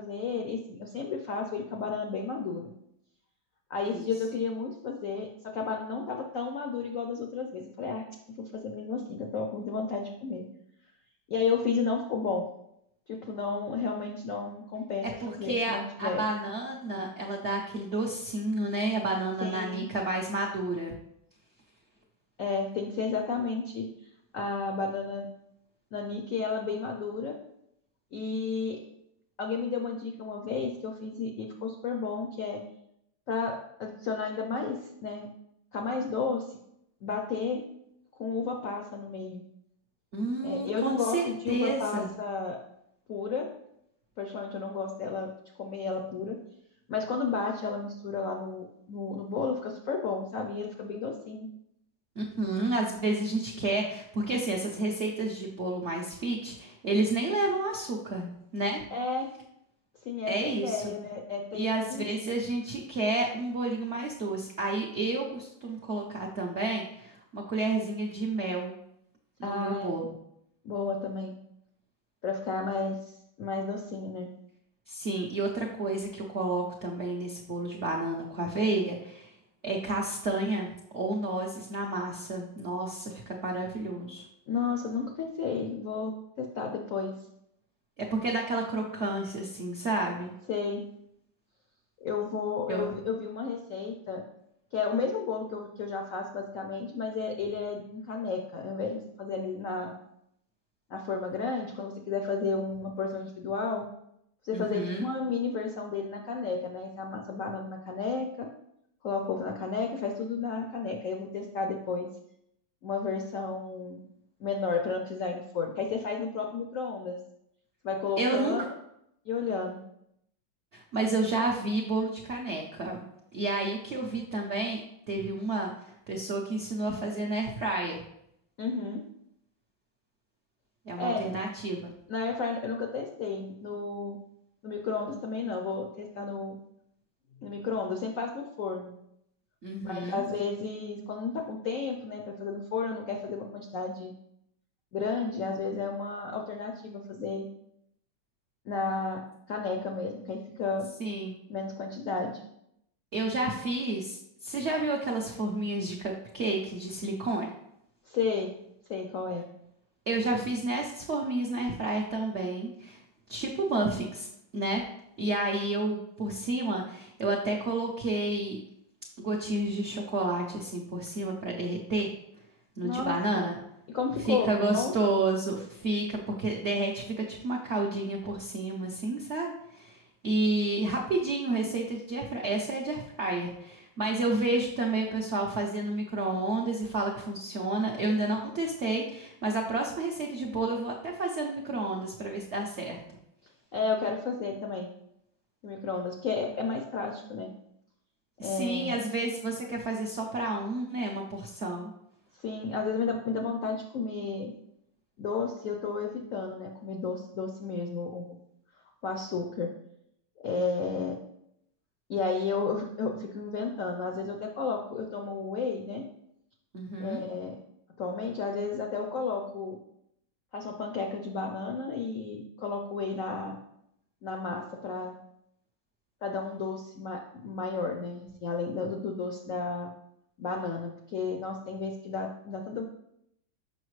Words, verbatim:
fazer, eu sempre faço ele com a banana bem madura. Aí esses dias eu queria muito fazer, só que a banana não estava tão madura igual das outras vezes. Eu falei, ah, eu vou fazer mesmo assim, que eu tô com muita vontade de comer. E aí eu fiz e não ficou bom. Tipo, não, realmente não compensa. É porque a, a banana, ela dá aquele docinho, né? A banana Sim. nanica mais madura. É, tem que ser exatamente a banana nanica e ela bem madura. E alguém me deu uma dica uma vez que eu fiz e ficou super bom, que é para adicionar ainda mais, né? Ficar mais doce, bater com uva passa no meio. Hum, é, eu não gosto certeza. de uva passa pura, personalmente eu não gosto dela, de comer ela pura, mas quando bate ela mistura lá no, no, no bolo, fica super bom, sabe? E ele fica bem docinho. Uhum, às vezes a gente quer, porque assim, essas receitas de bolo mais fit, eles nem levam açúcar, né? É, sim, é, é isso. É, né? é, e às vezes a gente quer um bolinho mais doce. Aí eu costumo colocar também uma colherzinha de mel no ah, meu bolo. Boa também. Pra ficar mais, mais docinho, né? Sim, e outra coisa que eu coloco também nesse bolo de banana com aveia é castanha ou nozes na massa. Nossa, fica maravilhoso. Nossa, eu nunca pensei. Vou testar depois. É porque dá aquela crocância, assim, sabe? Sei. Eu vou. Eu, eu, eu vi uma receita que é o mesmo bolo que eu, que eu já faço, basicamente, mas é, ele é em caneca. Ao invés de você fazer ali na. a forma grande, quando você quiser fazer uma porção individual, você fazer uhum. uma mini versão dele na caneca, né? Você amassa a banana na caneca, coloca o ovo na caneca, faz tudo na caneca. Aí eu vou testar depois uma versão menor, para não precisar ir no forno. Que aí você faz no próprio micro-ondas. Você vai colocando não... e olhando. Mas eu já vi bolo de caneca. E aí o que eu vi também, teve uma pessoa que ensinou a fazer na air fryer. Uhum. É uma é, alternativa. Na air fryer eu nunca testei. No, no micro-ondas também não. Vou testar no, no micro-ondas. Eu sempre faço no forno. Uhum. Mas às vezes, quando não tá com tempo, né, pra fazer no forno, não quer fazer uma quantidade grande, às vezes é uma alternativa fazer na caneca mesmo, que aí fica Sim. menos quantidade. Eu já fiz. Você já viu aquelas forminhas de cupcake de silicone? Sei, sei qual é. Eu já fiz nessas forminhas na air fryer também, tipo muffins, né? E aí eu, por cima, eu até coloquei gotinhas de chocolate assim por cima para derreter no Nossa. de banana. E como ficou? Fica gostoso, não? Fica, porque derrete, fica tipo uma caldinha por cima, assim, sabe? E rapidinho, receita de air fryer. Essa é de air fryer. Mas eu vejo também o pessoal fazendo micro-ondas e fala que funciona. Eu ainda não testei, mas a próxima receita de bolo eu vou até fazer no micro-ondas para ver se dá certo. É, eu quero fazer também no micro-ondas, porque é, é mais prático, né? É... Sim, às vezes você quer fazer só para um, né? Uma porção. Sim, às vezes me dá, me dá vontade de comer doce, eu tô evitando, né? Comer doce, doce mesmo, o, o açúcar. É... E aí eu, eu, eu fico inventando. Às vezes eu até coloco, eu tomo whey, né? Uhum. É, atualmente, às vezes até eu coloco, faço uma panqueca de banana e coloco whey na, na massa pra, pra dar um doce ma, maior, né? Assim, além do, do doce da banana. Porque, nossa, tem vezes que dá, dá tanta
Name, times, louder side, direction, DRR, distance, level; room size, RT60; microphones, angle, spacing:
voice 1, 0.0-2.7 3.7-8.0 8.4-10.5 11.3-12.5 13.1-16.2 19.4-19.9 22.4-23.9 24.3-25.3 25.9-27.4 28.1-28.8 29.4-32.6 33.3-35.3 35.7-36.4 37.0-37.6 38.2-39.4 40.4-42.6 43.1-43.5 44.2-45.3 45.6-46.4 46.9-51.5 58.9-59.3 60.0-62.0 69.4-70.1 70.6-71.3 72.2-74.3 84.5-86.1 86.4-87.2 90.5-90.8 92.0-94.2 94.7-100.0 100.9-103.9 104.4-108.5 109.0-112.1 112.8-114.1 114.4-117.2 117.8-118.7 119.3-119.8 128.6-129.0 131.0-131.3 132.1-134.2 134.6-136.6 137.4-139.0 139.8-144.1 144.9-147.5 148.7-149.2 149.5-150.9 151.5-152.4 158.1-158.5 158.9-159.5 172.8-173.6 173.9-174.9 193.7-194.9 195.6-197.5 198.4-199.0 202.3-204.5 205.2-208.4 209.0-209.7 210.4-211.2 212.1-216.0 217.0-217.6 218.0-219.8 220.5-223.6 224.2-225.2 226.2-229.9 230.4-232.8, left 5 dB, 80° left, 3 dB, 0.7 m, -32 dB
voice 2, 15.2-20.9 40.1-42.1 52.2-58.8 60.3-60.8 61.5-68.7 69.4-70.2 74.9-79.3 79.6-80.7 80.9-84.3 88.0-90.3 92.7-92.9 104.5-105.1 118.2-118.6 120.7-123.1 123.3-124.8 125.1-125.7 126.1-128.0 130.9-131.9 139.6-140.2 151.0-151.3 153.1-157.5 160.1-163.0 163.3-164.3 164.5-164.8 165.2-168.6 169.2-172.1 172.8-173.6 174.2-193.0 198.4-201.9 216.7-217.2, right 2 dB, 75° right, 0 dB, 0.6 m, -31 dB
6.6 x 5.6 x 3.1 m, 0.75 s
omnidirectional pair, 2.1 m